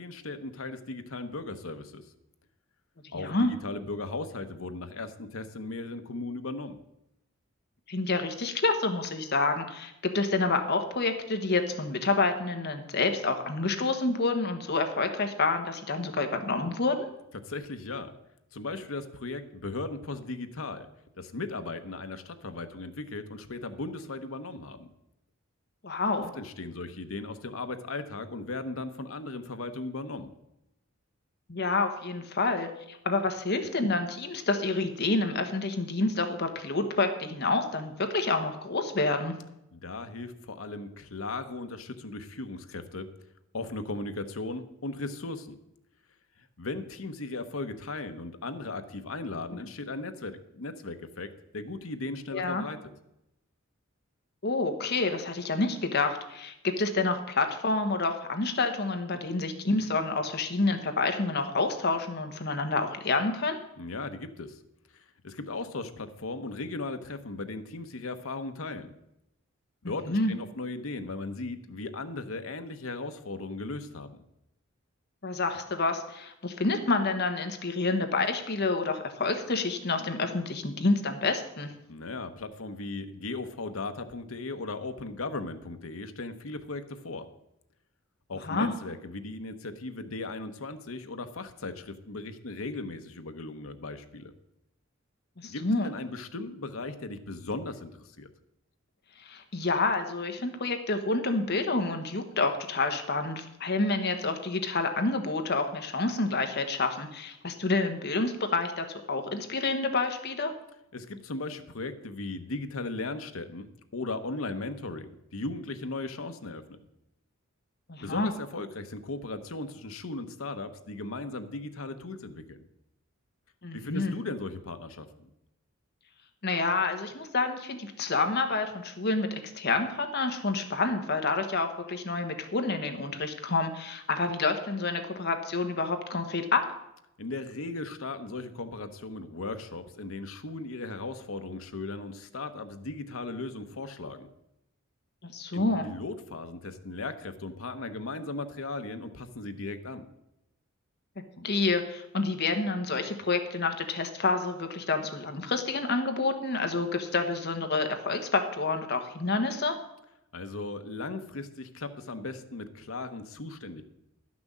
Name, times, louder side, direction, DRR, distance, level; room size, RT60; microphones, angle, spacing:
voice 1, 0.0-2.1 3.1-6.8 17.4-18.2 18.5-20.9 21.2-24.9 26.1-30.3 39.7-43.1 43.5-45.5 46.4-52.8 63.8-64.6 64.9-68.9 69.8-74.2 81.9-87.3 88.3-94.3 95.5-98.3 110.9-116.8 118.0-122.6 123.7-125.3 137.2-144.3 145.5-150.1 160.3-163.8, left 3 dB, 85° left, 8 dB, 0.9 m, -37 dB
voice 2, 3.1-3.5 7.9-17.1 25.8-26.3 31.5-39.3 49.5-49.6 52.3-52.6 54.4-63.6 69.8-70.3 75.2-81.7 88.4-88.7 95.4-95.9 99.2-110.5 117.9-118.3 123.6-124.2 126.4-136.6 145.2-145.9 151.4-159.8, left 3 dB, 55° left, 6 dB, 1.3 m, -28 dB
12.0 x 6.1 x 7.3 m, 0.85 s
head